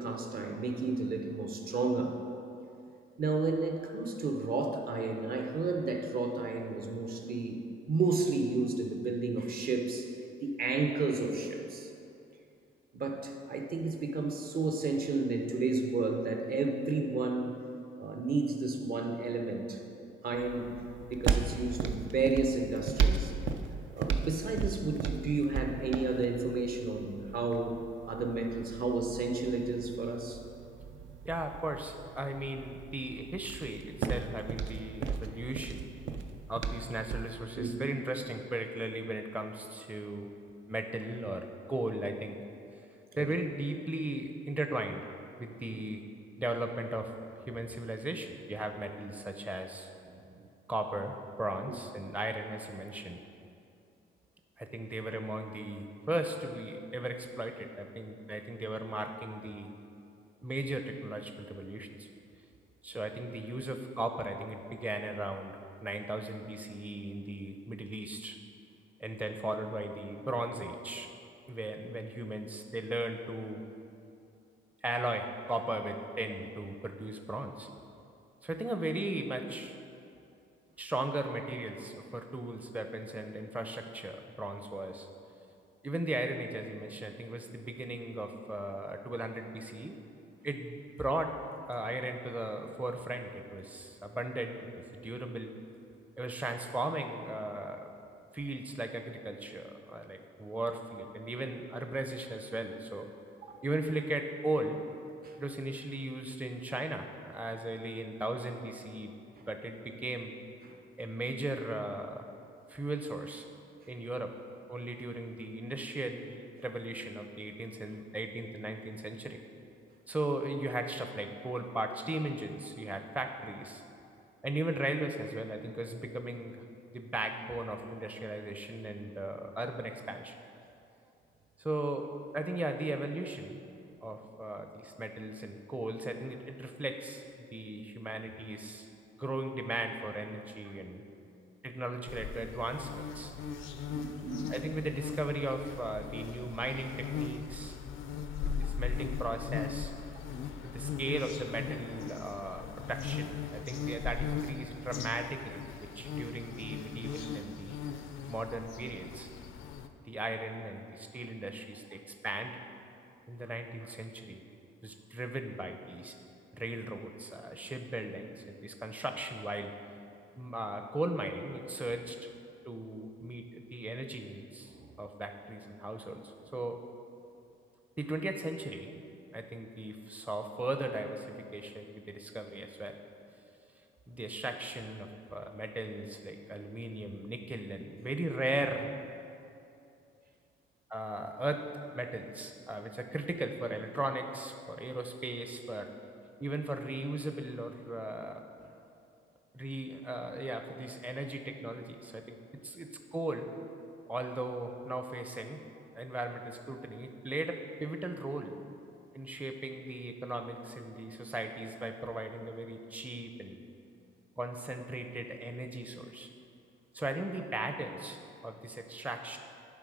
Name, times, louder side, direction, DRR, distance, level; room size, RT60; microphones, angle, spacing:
voice 1, 0.0-2.2 3.2-7.6 7.9-10.1 10.4-11.9 12.9-17.5 18.0-19.8 20.2-20.8 21.1-23.3 23.9-30.4 37.6-37.9 43.1-43.3 45.7-45.8 50.2-50.3 51.7-51.8 105.2-105.3 110.6-110.7 143.9-144.6 174.7-174.9, right 3 dB, 50° right, 4 dB, 0.8 m, -32 dB
sound 1, 20.3-37.4, right 5 dB, 70° right, 0.5 m, -36 dB
voice 2, 31.2-35.8 36.5-40.3 40.7-42.4 42.8-42.9 43.2-45.1 45.4-46.0 46.4-47.1 47.5-49.9 50.7-53.2 54.6-59.7 60.4-62.1 62.8-68.4 69.0-71.1 71.5-73.6 74.8-77.7 78.4-79.8 80.8-85.1 85.8-89.9 90.4-91.3 91.7-94.7 94.9-95.5 96.2-97.9 98.3-103.1 103.6-104.8 105.4-109.1 109.5-110.4 111.0-112.3 112.7-113.5 113.9-114.3 114.7-119.4 120.1-123.8 124.4-130.4 131.6-132.1 132.3-133.6 134.0-138.9 139.2-141.0 141.6-143.3 144.5-147.8 148.4-149.9 150.6-157.8 158.3-159.3 160.0-162.6 163.3-164.4 164.8-166.1 166.5-169.7 170.4-172.2 172.6-176.8 178.0-178.9 179.3-183.0 184.1-188.9 190.9-191.6 191.9-195.9 196.4-198.4 199.5-202.4 202.6-203.5 204.1-205.6 205.9-208.6 209.1-213.6 214.4-216.3 216.9-218.2 218.4-219.4, right 1 dB, 10° right, 5 dB, 0.5 m, -37 dB
Buzzing Insect, 142.1-159.9, left 7 dB, 80° left, 0.5 m, -39 dB
10.5 x 3.8 x 4.9 m, 2.6 s
cardioid pair, 90°, 20 cm